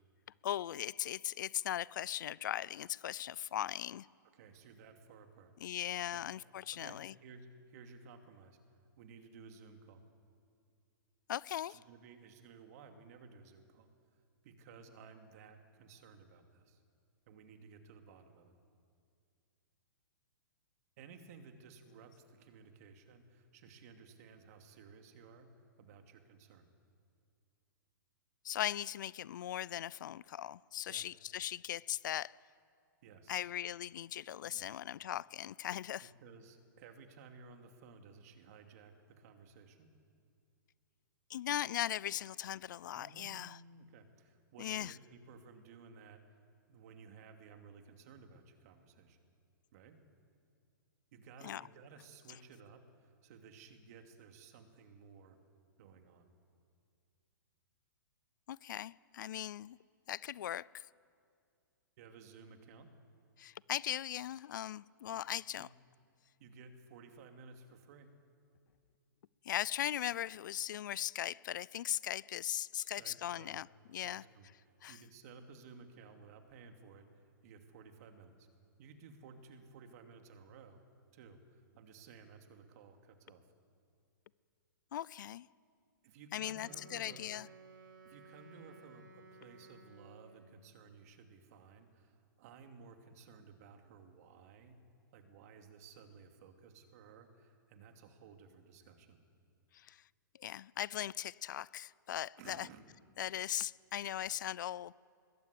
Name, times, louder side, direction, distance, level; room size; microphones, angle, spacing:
voice 1, 0.4-4.1 5.6-7.1 11.3-11.8 28.4-32.4 33.3-36.1 41.3-43.6 44.6-45.0 51.4-51.6 58.5-59.8 60.1-60.9 63.4-65.7 69.4-74.2 74.8-75.0 84.9-85.5 86.3-87.5 99.7-100.0 100.4-102.7 103.2-104.9, left 11 dB, 65° left, 0.5 m, -39 dB
voice 2, 4.3-5.5 6.1-6.3 6.7-10.0 11.7-13.9 14.4-16.8 17.3-18.6 21.0-25.5 25.8-26.7 30.9-31.2 33.0-33.5 34.4-34.8 36.0-39.9 42.9-46.4 46.7-49.2 49.7-50.0 51.1-55.4 55.8-56.3 62.0-62.9 65.6-65.7 66.4-68.1 72.8-73.6 74.0-78.5 78.8-80.8 81.1-83.5 86.0-87.2 88.0-94.8 95.1-99.2 102.4-102.8, right 5 dB, 50° right, 2.7 m, -56 dB
Wind instrument woodwind instrument, 86.5-90.7, right 3 dB, 75° right, 5.2 m, -57 dB
21.5 x 20.5 x 8.4 m
hypercardioid pair, 150°, 11 cm